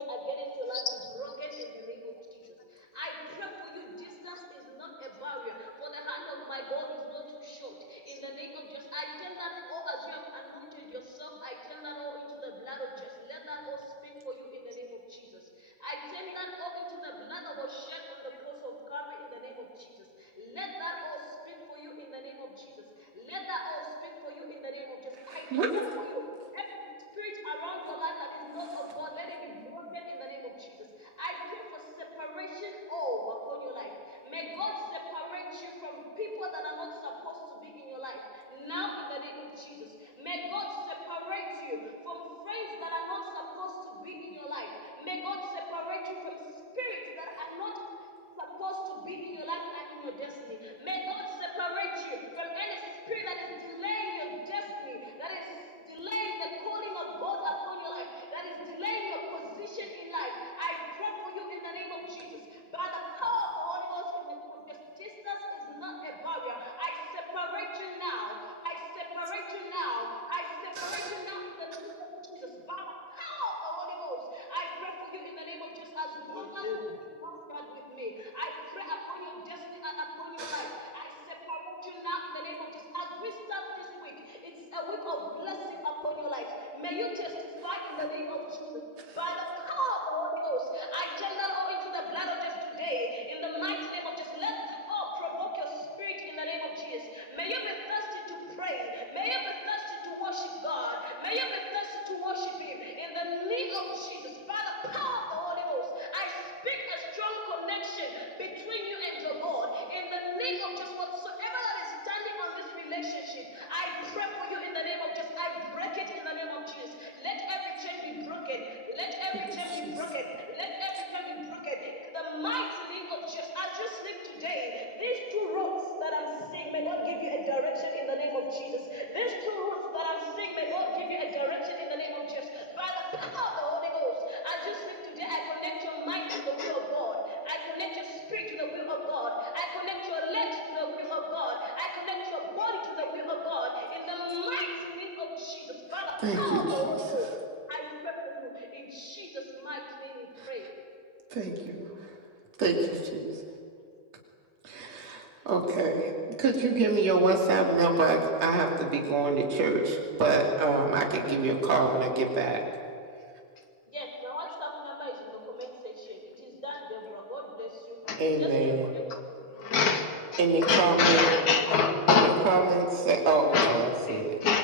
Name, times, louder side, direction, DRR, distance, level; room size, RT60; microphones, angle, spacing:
voice 1, 0.0-0.8 1.1-2.4 2.7-26.2 26.5-26.8 27.1-46.4 46.7-47.8 48.4-55.5 55.9-72.8 73.1-75.7 76.0-76.9 77.2-88.8 89.2-147.3 147.7-150.7 161.2-161.4 163.9-168.0 168.4-169.0 169.5-170.0 170.9-171.2, left 1 dB, 10° left, 1 dB, 5.6 m, -36 dB
voice 2, 25.3-25.7 70.8-71.1 80.4-80.6 89.1-89.2 146.2-146.9 150.4-150.5 151.3-152.1 152.6-153.4 154.6-156.1 156.4-162.6 168.2-168.9 170.4-171.3 172.1-174.4, right 3 dB, 60° right, 1 dB, 4.0 m, -26 dB
voice 3, 136.3-136.7 168.1-168.2 169.1-169.2 169.6-170.1 170.3-172.4 173.5-174.6, left 5 dB, 90° left, 4 dB, 3.8 m, -26 dB
25.0 x 23.5 x 9.2 m, 2.3 s
omnidirectional pair, 3.3 m